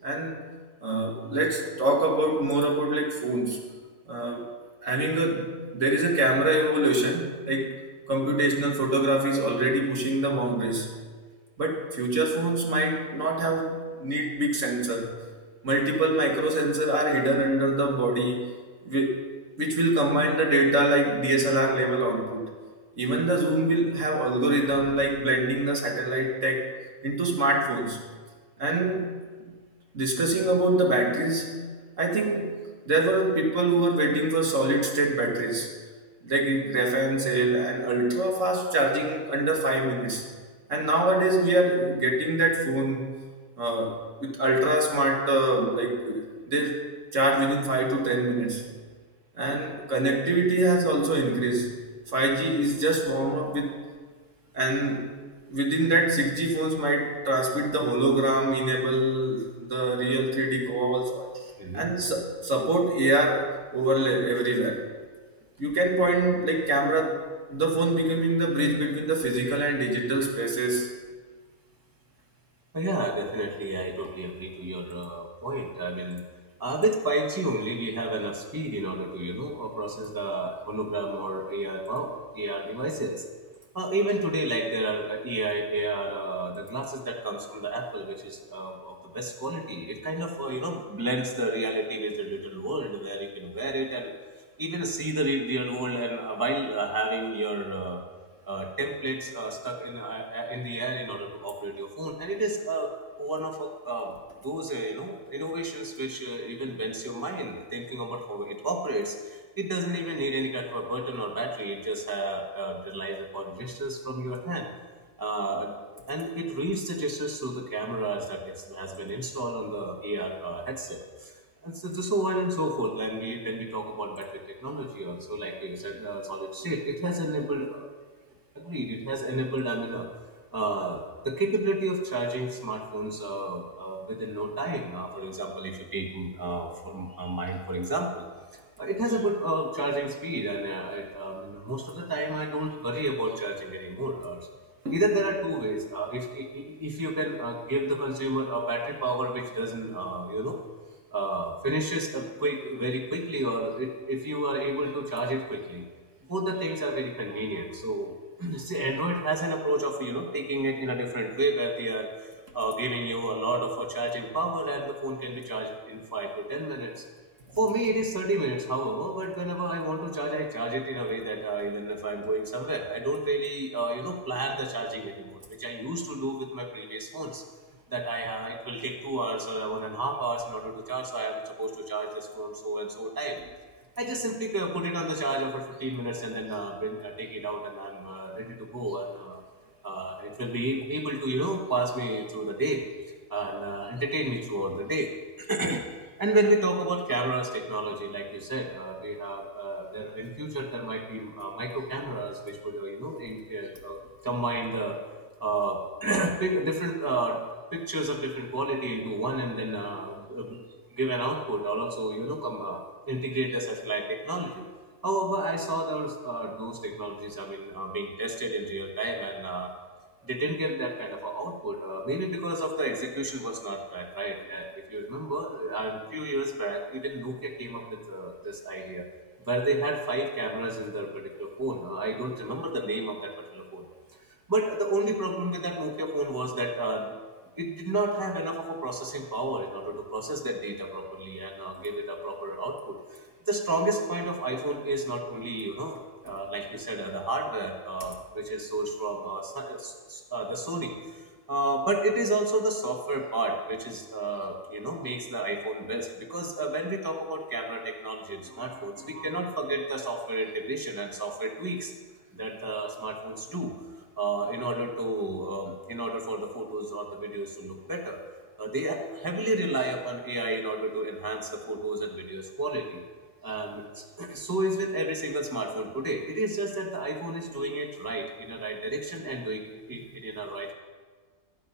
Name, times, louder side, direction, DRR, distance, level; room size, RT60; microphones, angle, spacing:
voice 1, 0.0-0.4 0.8-3.6 4.1-4.5 4.8-7.7 8.1-11.0 11.6-15.2 15.6-18.5 18.8-19.2 19.6-22.4 23.0-26.7 27.0-28.0 28.6-29.1 29.9-31.6 32.0-32.6 32.9-35.7 36.2-40.2 40.7-43.1 43.6-46.8 47.1-48.7 49.4-51.8 52.1-53.7 54.5-55.1 55.5-61.3 61.7-64.8 65.6-67.2 67.5-70.9 144.9-145.0 259.0-259.3, right 2 dB, 65° right, 1 dB, 2.1 m, -25 dB
voice 2, 72.7-76.2 76.6-83.3 83.7-94.1 94.6-98.0 98.4-102.9 103.2-104.2 104.4-114.7 115.2-127.9 128.5-130.1 130.5-138.3 138.5-144.5 144.9-150.7 151.1-155.9 156.3-167.0 167.6-177.4 177.9-183.4 184.0-189.4 189.8-195.1 195.4-205.0 205.4-210.6 210.9-214.6 215.0-219.7 220.2-229.1 229.5-233.8 234.1-234.2 234.5-237.1 237.6-261.9 262.3-263.7 264.2-268.2 268.6-273.0 273.4-280.7, right 1 dB, 15° right, 3 dB, 1.1 m, -31 dB
13.5 x 7.8 x 5.6 m, 1.5 s
omnidirectional pair, 1.4 m